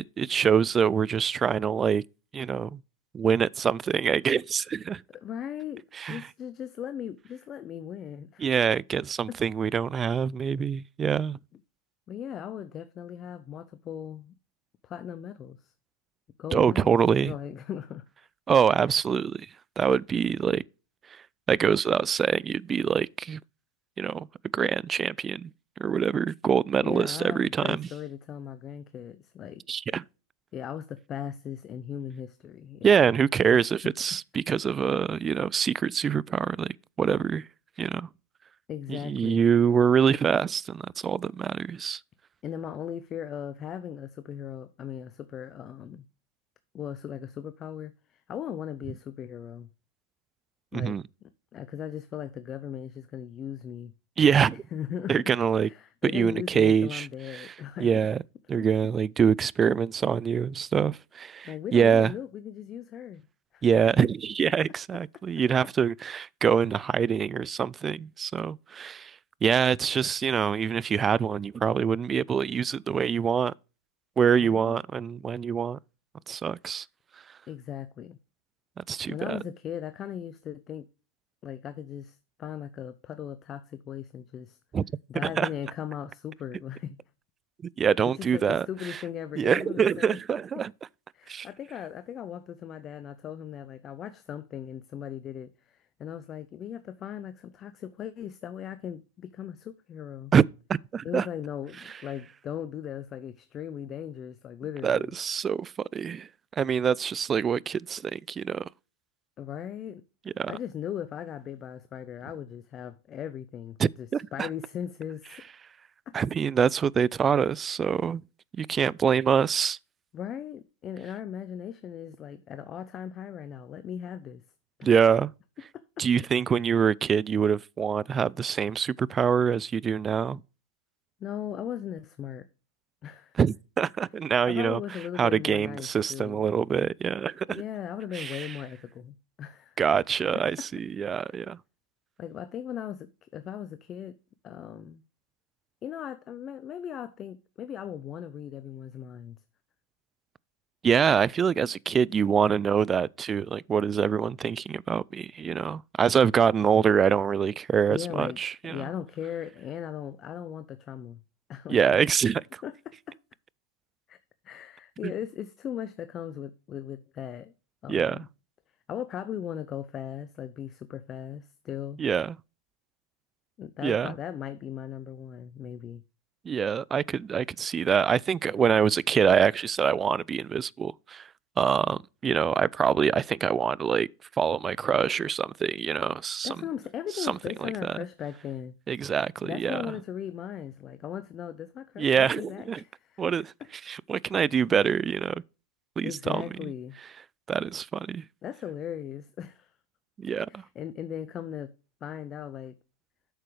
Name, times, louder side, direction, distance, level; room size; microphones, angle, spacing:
voice 1, 0.0-2.0 2.3-2.8 3.1-5.0 6.0-6.2 8.4-11.4 16.5-17.3 18.5-19.5 19.8-20.6 21.5-23.4 24.0-24.3 24.5-25.5 25.8-27.9 29.7-30.0 32.8-37.5 37.8-38.1 38.9-42.0 50.7-51.0 54.2-54.6 55.1-55.7 56.0-57.1 57.3-57.5 57.8-58.2 58.5-62.1 63.6-69.2 69.4-73.5 74.2-75.8 76.3-76.9 78.9-79.4 84.7-84.8 85.2-85.5 87.8-89.0 89.4-90.7 91.3-91.5 100.3-100.4 100.7-101.3 104.8-108.7 110.4-110.5 113.8-114.5 116.1-118.2 118.6-119.8 124.8-125.3 126.0-130.4 133.4-134.8 135.2-137.6 138.1-138.6 139.8-141.6 150.8-158.8 161.7-162.4 165.0-165.1 167.9-168.2 172.0-172.4 173.8-174.1 176.5-181.2 181.6-184.1 184.4-186.6 187.2-187.4 187.6-188.0 188.9-189.8 192.0-192.8 193.2-193.5 193.9-195.4 196.0-196.4 197.5-198.2 200.2-200.6, right 7 dB, 25° right, 0.3 m, -25 dB
voice 2, 5.1-5.8 6.1-8.5 9.3-9.4 12.1-14.3 14.8-15.7 16.4-18.0 26.8-29.6 30.5-32.9 33.5-33.7 38.7-39.4 42.4-46.0 46.7-49.7 50.7-53.9 54.7-55.1 55.6-57.9 61.4-63.2 63.5-63.6 74.4-74.8 77.5-78.2 79.1-80.9 81.4-84.6 85.1-87.0 88.0-90.2 91.1-100.3 101.0-105.1 109.4-110.0 110.5-115.4 116.1-116.2 120.1-124.4 124.8-124.9 125.7-126.1 131.2-132.5 133.0-133.4 134.5-136.6 137.5-139.8 140.6-140.7 142.2-144.2 144.4-145.0 145.8-149.4 157.9-161.2 161.5-161.8 162.6-163.1 164.1-164.2 164.4-167.5 167.8-168.2 168.9-172.0 173.6-176.0 186.4-188.8 189.4-193.2 196.0-197.0 198.4-199.7 200.5-201.7 202.0-202.8, left 9 dB, 35° left, 0.6 m, -38 dB
8.9 x 6.6 x 3.2 m
hypercardioid pair, 110°, 0 cm